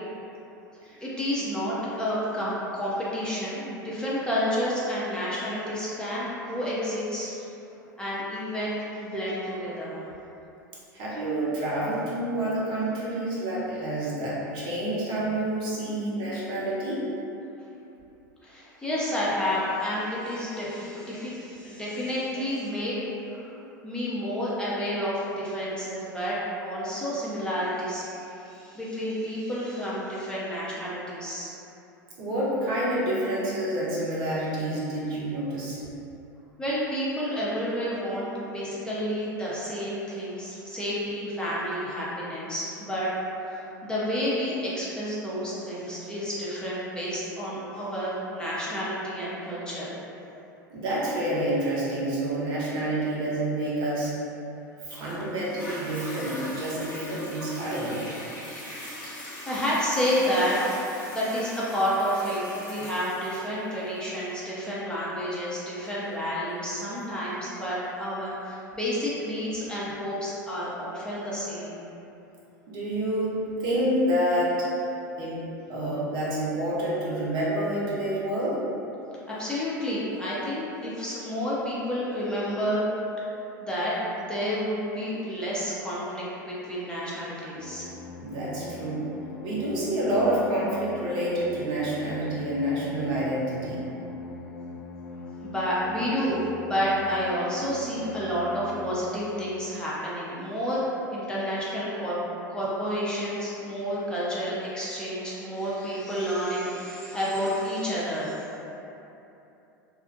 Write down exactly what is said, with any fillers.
It is not a com- competition. Different cultures and nationalities can coexist and even blend together. Have you traveled to other countries? Like, has that changed how you see nationality? Yes, I have, and it is defi- defi- definitely made me more aware of differences but also similarities between people from different nationalities. What kind of differences and similarities did you notice? Well, people everywhere want basically the same things: safety, family, happiness. But the way we express those things is different based on our nationality and culture. That's really interesting. So, nationality doesn't make us fundamentally different, it just different in style. I had said that that is a part of it. We have different traditions, different languages, different values sometimes, but our basic needs and hopes are often the same. Do you think that im- uh, that's important to remember in today's world? Absolutely. I think if s- more people remember that, there would be less conflict between nationalities. That's true. We do see a lot of conflict related to nationality and national identity. But we do, but I also see a lot of positive things happening. More international corp- corporations, more cultural exchange, more people learning about each other.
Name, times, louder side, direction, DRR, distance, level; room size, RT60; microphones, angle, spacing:
voice 1, 1.0-7.5 8.0-10.0 18.4-23.0 23.3-23.5 23.8-31.6 36.6-43.1 43.5-49.9 58.3-71.8 79.3-82.8 83.6-87.9 95.4-100.8 101.1-102.2 102.5-108.4, equal, 10° left, -9 dB, 0.5 m, -30 dB
voice 2, 10.9-17.1 32.2-35.8 50.7-54.1 54.9-57.9 72.7-73.3 73.6-74.7 75.2-78.6 88.2-89.1 89.4-93.8, right 1 dB, 45° right, -7 dB, 0.7 m, -28 dB
Toilet flush, 54.8-67.9 68.5-68.6, equal, 85° left, 0.9 m, -40 dB
sound 1, 87.5-98.9, left 4 dB, 65° left, 0.4 m, -41 dB
2.4 x 2.0 x 2.5 m, 2.9 s
figure-of-eight pair, 80°, 10 cm